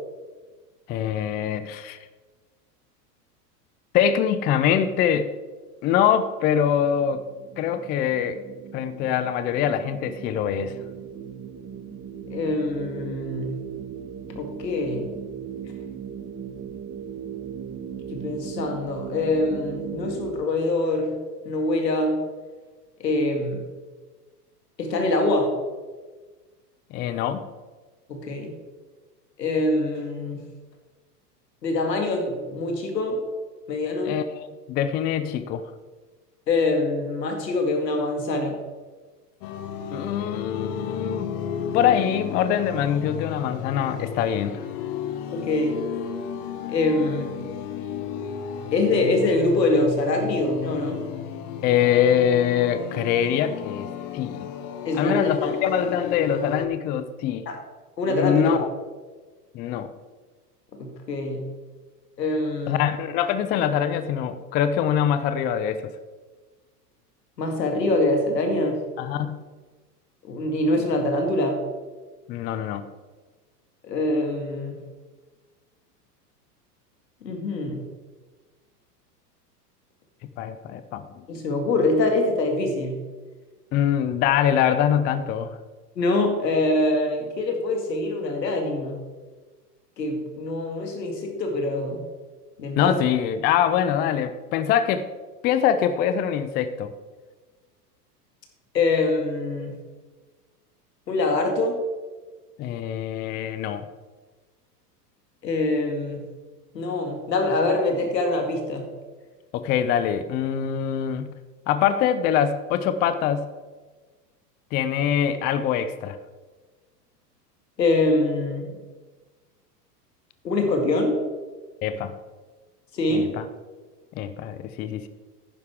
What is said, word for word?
Eh, Técnicamente no, pero creo que frente a la mayoría de la gente sí lo es. Em, ok, estoy pensando. Em, no es un roedor, no vuela. Em, está en el agua. Eh, no. Ok. Em, de tamaño muy chico, mediano. Eh, define chico. Em, más chico que una manzana. Mm, por ahí, orden de magnitud de una manzana está bien. Ok. Em, ¿es, de, ¿Es del grupo de los arácnidos? No, no. Eh, creería que sí. Es Al menos la una, familia más grande de los arácnidos, sí. una tarántula. No, no. Ok. O Em, sea, no pensé en las arañas, sino creo que una más arriba de esos. más arriba que las arañas. Ajá. ¿Y no es una tarántula? No, no, no. Em, ujú. Epa, epa, epa. No se me ocurre. Esta, este está difícil. Mm, dale, la verdad no tanto. No, eh, ¿qué le puede seguir una araña? Que no, no es un insecto, pero de No, más. sí. Ah, bueno, dale. Pensá que, piensa que puede ser un insecto. Em, un lagarto. Eh, no. Em, no, dame, a ver, me tenés que dar una pista. Ok, dale. Mm, aparte de las ocho patas, tiene algo extra. Em, ¿un escorpión? Epa, epa, Sí. epa. Sí, sí, sí.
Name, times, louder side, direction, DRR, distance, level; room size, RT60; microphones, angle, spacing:
voice 1, 0.9-2.0 3.9-5.3 5.8-7.2 7.6-8.4 8.7-10.7 26.9-27.4 34.0-35.7 39.9-41.3 41.7-44.6 51.6-54.5 54.9-57.5 58.1-58.7 59.5-59.9 62.7-65.9 69.0-69.5 72.3-72.9 80.4-81.2 83.7-85.6 92.8-95.1 95.4-96.9 102.6-103.8 109.5-111.3 111.7-113.5 114.7-116.2 121.8-122.1 123.1-123.4 124.2-125.1, left 9 dB, 20° left, 11 dB, 0.4 m, -24 dB
sound 1, 6.9-20.3, right 8 dB, 20° right, 1.2 m, -38 dB
voice 2, 12.3-13.5 14.3-15.1 18.1-21.2 21.4-22.2 23.0-23.7 24.8-25.6 28.1-28.6 29.4-30.4 31.6-33.2 33.7-34.1 36.5-38.6 45.3-45.8 46.7-47.3 48.7-51.0 54.9-55.5 57.5-57.6 58.0-58.6 60.7-61.5 62.2-62.8 67.4-68.8 70.2-71.6 73.9-74.7 77.2-77.9 81.3-83.0 86.0-89.0 90.0-92.0 92.6-93.0 98.7-99.8 101.1-101.8 105.4-106.2 106.7-108.9 117.8-118.8 120.4-121.3 122.9-123.3, left 2 dB, 85° left, 3 dB, 2.3 m, -24 dB
sound 2, 39.4-56.7, left 8 dB, 50° left, 1.2 m, -33 dB
11.0 x 9.9 x 3.6 m, 1.3 s
hypercardioid pair, 100°, 49 cm